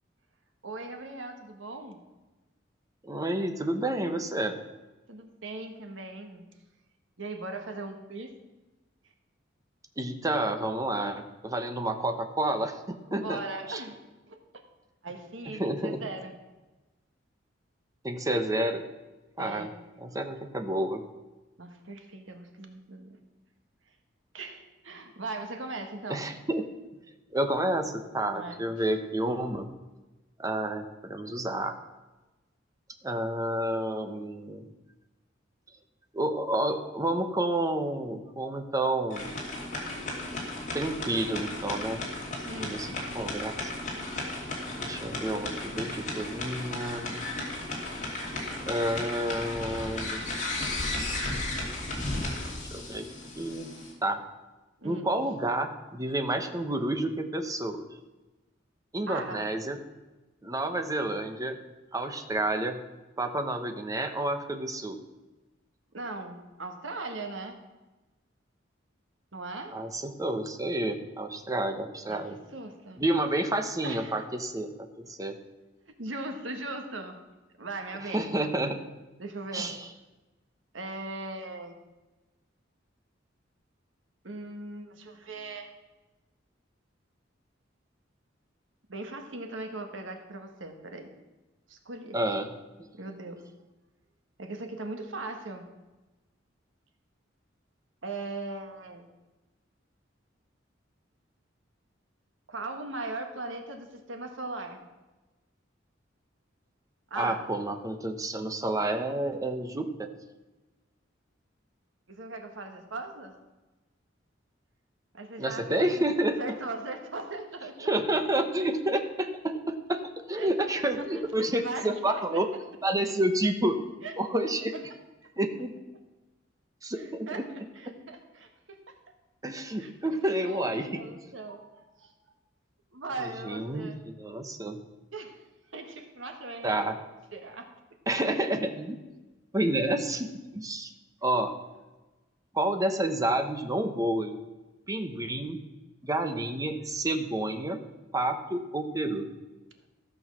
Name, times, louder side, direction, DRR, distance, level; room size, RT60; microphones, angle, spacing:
voice 1, 0.6-2.0 5.1-6.4 7.2-8.3 13.1-14.0 14.3-14.4 15.0-16.3 19.4-19.8 21.6-23.2 24.3-26.2 28.3-28.9 42.5-42.8 54.8-55.1 59.1-59.5 65.9-67.6 69.3-69.7 72.1-72.2 72.5-73.0 73.8-74.2 76.0-77.1 77.6-78.3 79.2-79.7 80.7-81.8 84.2-85.7 88.9-91.1 91.7-92.2 93.0-93.4 94.4-95.7 98.0-99.1 102.5-104.8 107.1-107.4 112.1-113.3 115.1-116.1 116.4-117.9 120.4-120.5 121.0-121.1 121.4-122.4 124.0-124.1 127.0-128.9 129.8-129.9 130.4-132.1 132.9-134.0 135.1-135.4 135.7-136.9 137.3-137.7, right 2 dB, 80° right, 5 dB, 1.5 m, -39 dB
voice 2, 3.0-4.6 10.0-13.4 13.7-13.8 15.5-16.0 18.0-18.8 19.4-19.7 20.0-21.0 26.1-26.6 27.3-29.7 30.4-31.7 33.0-34.7 36.1-39.3 40.7-42.0 42.6-43.7 44.8-47.1 48.6-50.2 52.7-53.1 53.4-53.7 54.0-54.2 54.8-57.8 58.9-59.8 60.4-61.6 61.9-62.8 63.2-65.0 69.7-72.3 73.0-75.3 78.1-78.8 79.5-79.9 92.1-92.5 107.2-110.1 115.4-116.4 117.8-122.5 122.8-123.8 124.2-124.7 125.4-125.7 126.8-127.4 129.4-131.0 133.2-134.8 136.6-137.0 138.1-139.0 139.5-140.3 140.5-140.9 141.2-141.5 142.5-144.3 144.9-145.6 146.0-147.8 148.1-149.3, right 1 dB, 20° right, 6 dB, 1.0 m, -29 dB
sound 1, 39.1-53.9, left 2 dB, 40° left, 2.8 m, -35 dB
14.0 x 6.4 x 6.2 m, 1.1 s
head